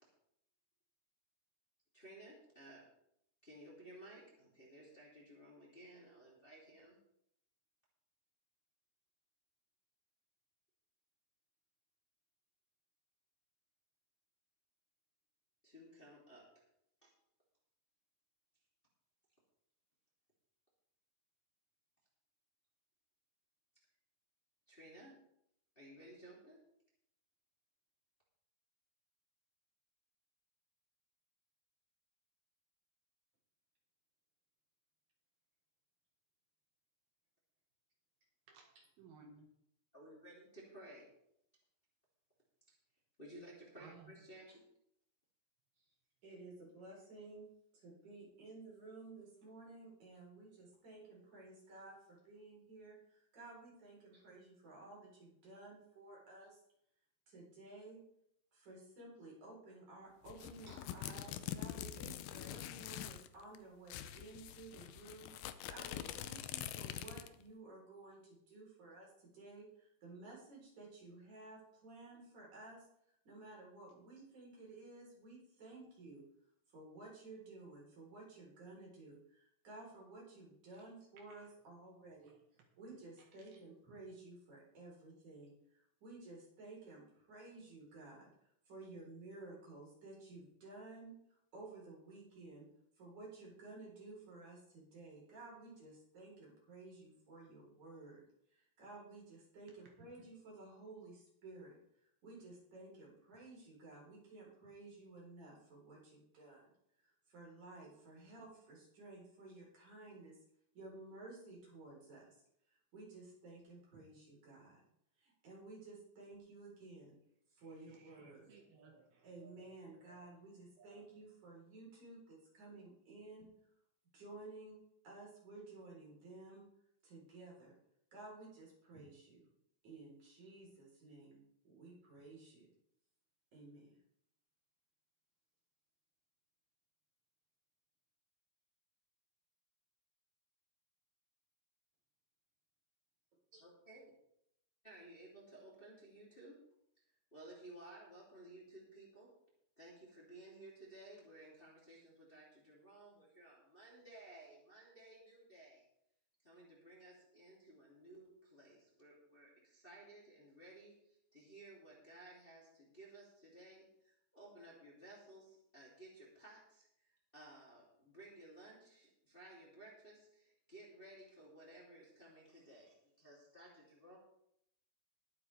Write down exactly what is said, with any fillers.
Trina, uh, can you open your mic? Okay, there's Doctor Jerome again. I'll invite him. To come up. Trina, are you ready to open? Good morning. Are we ready to pray? Would you like to pray, um, Chris Jackson? It is a blessing to be in the room this morning, and we just thank and praise God for being here. God, we thank and praise you for all that you've done for us today, for simply opening our, opening our eyes. God, we thank you for everyone that's on their way into the room. God, we thank you for what you are going to do for us today, the message that you have planned for us. No matter what we think it is, we thank you for what you're doing, for what you're gonna do. God, for what you've done for us already. We just thank and praise you for everything. We just thank and praise you, God, for your miracles that you've done over the weekend, for what you're gonna do for us today. God, we just thank and praise you for your word. God, we just thank and praise you for the Holy Spirit. We just thank and praise you, God. We can't praise you enough for what you've done, for life, for health, for strength, for your kindness, your mercy towards us. We just thank and praise you, God. And we just thank you again for your word. Amen, God. We just thank you for YouTube that's coming in, joining us. We're joining them together. God, we just praise you. In Jesus' name, we praise you. Amen. Okay. Are you able to open to YouTube? Well, if you are, welcome to YouTube people. Thank you for being here today. We're in Conversations with Doctor Jerome. We're here on Monday, Monday, new day, coming to bring us into a new place. We're, we're excited and ready to hear what God has to give us today. Open up your vessels, uh, get your pots, uh, bring your lunch, fry your breakfast, get ready for whatever is coming today, because Doctor Jerome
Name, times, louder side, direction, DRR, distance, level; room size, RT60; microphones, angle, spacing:
voice 1, 1.9-2.8 3.4-7.0 15.6-16.6 17.0-17.1 24.7-25.2 25.7-26.6 39.9-41.1 43.2-44.6 143.6-144.0 144.8-146.6 147.3-149.3 149.8-155.8 156.4-174.2, right 1 dB, 15° left, -5 dB, 2.7 m, -57 dB
voice 2, 38.5-39.5 43.8-44.1 60.4-60.5 60.9-61.5 80.7-80.8 81.2-81.4 82.2-82.7 83.2-83.6 117.6-120.2 120.8-121.0, right 4 dB, 75° right, 1 dB, 3.4 m, -62 dB
voice 3, 46.2-56.6 57.3-58.0 58.5-72.9 73.3-76.2 76.7-82.3 82.8-88.3 88.7-91.1 91.5-92.7 93.0-98.2 98.5-101.8 102.2-106.7 107.0-110.4 110.7-112.4 112.7-114.8 115.2-117.2 117.5-118.6 119.2-123.5 124.1-124.8 125.0-126.6 127.0-127.8 128.1-129.5 129.8-132.7 133.5-134.0 143.5-143.6, right 2 dB, 50° right, -3 dB, 5.5 m, -54 dB
sound 1, 60.3-63.3 63.5-63.6 63.9-67.4, left 12 dB, 80° left, 2.5 m, -45 dB
21.0 x 8.4 x 3.5 m, 0.74 s
omnidirectional pair, 4.5 m